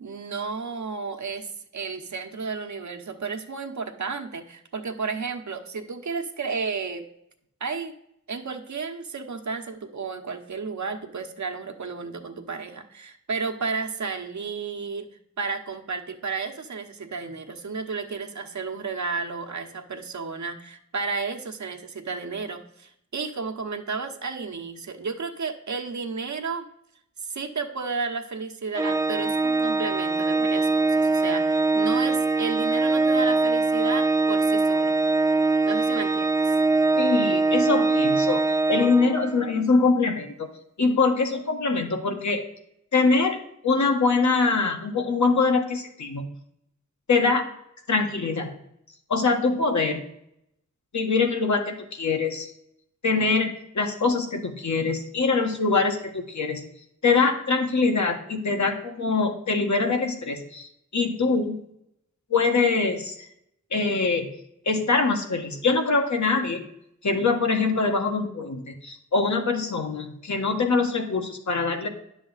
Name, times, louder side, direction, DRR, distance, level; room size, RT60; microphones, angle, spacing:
voice 1, 0.0-7.1 7.6-7.9 8.3-15.1 15.4-26.7 27.2-35.0 35.6-36.6, right 4 dB, 70° right, 5 dB, 1.1 m, -32 dB
Organ, 28.8-39.5, right 3 dB, 10° right, 0.3 m, -22 dB
voice 2, 37.0-40.5 40.8-42.4 42.9-46.3 47.1-47.5 47.9-48.5 49.1-50.0 50.9-52.5 53.0-56.6 57.0-61.6 62.3-63.3 63.7-64.3 64.6-66.6 67.0-71.9, left 4 dB, 70° left, 4 dB, 1.4 m, -23 dB
10.5 x 6.8 x 4.0 m, 0.75 s
wide cardioid pair, 105°, 30 cm